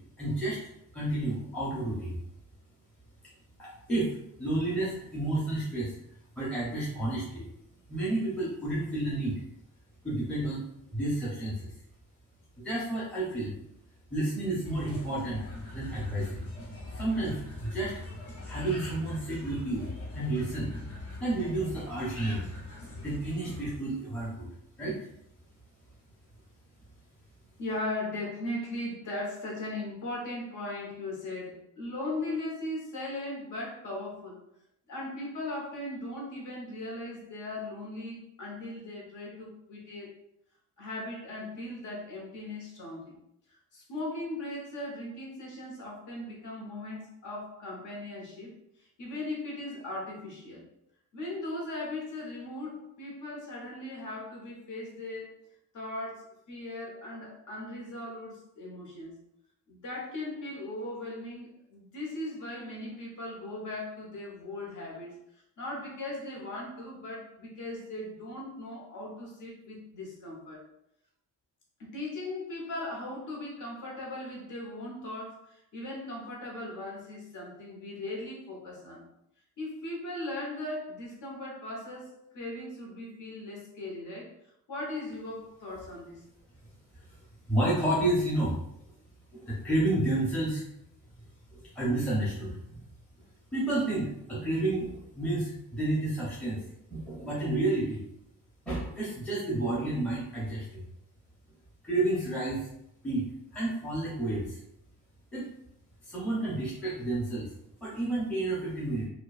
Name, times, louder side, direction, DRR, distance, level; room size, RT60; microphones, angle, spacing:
voice 1, 0.2-0.6 0.9-2.2 3.6-6.0 6.4-7.5 7.9-9.4 10.0-10.6 10.9-11.7 12.6-13.5 14.1-15.5 15.7-16.4 16.9-18.0 18.5-20.7 21.2-22.4 23.0-24.5 24.8-25.0 87.5-88.6 89.3-90.6 91.5-92.8 93.5-96.6 96.9-98.0 98.7-100.8 101.8-102.7 103.0-103.3 103.5-104.6 105.3-105.5 106.0-107.5 107.8-109.1, right 2 dB, 5° left, -8 dB, 0.7 m, -30 dB
sound 1, 14.6-23.8, left 2 dB, 45° left, 0.7 m, -42 dB
voice 2, 27.6-34.4 34.9-40.1 40.8-43.1 43.5-48.5 49.0-50.6 51.1-55.4 55.7-59.1 59.7-65.1 65.6-70.6 71.8-79.0 79.6-84.3 84.7-86.2, left 1 dB, 65° left, -2 dB, 1.2 m, -38 dB
4.4 x 2.3 x 2.4 m, 0.77 s
wide cardioid pair, 165°, 33 cm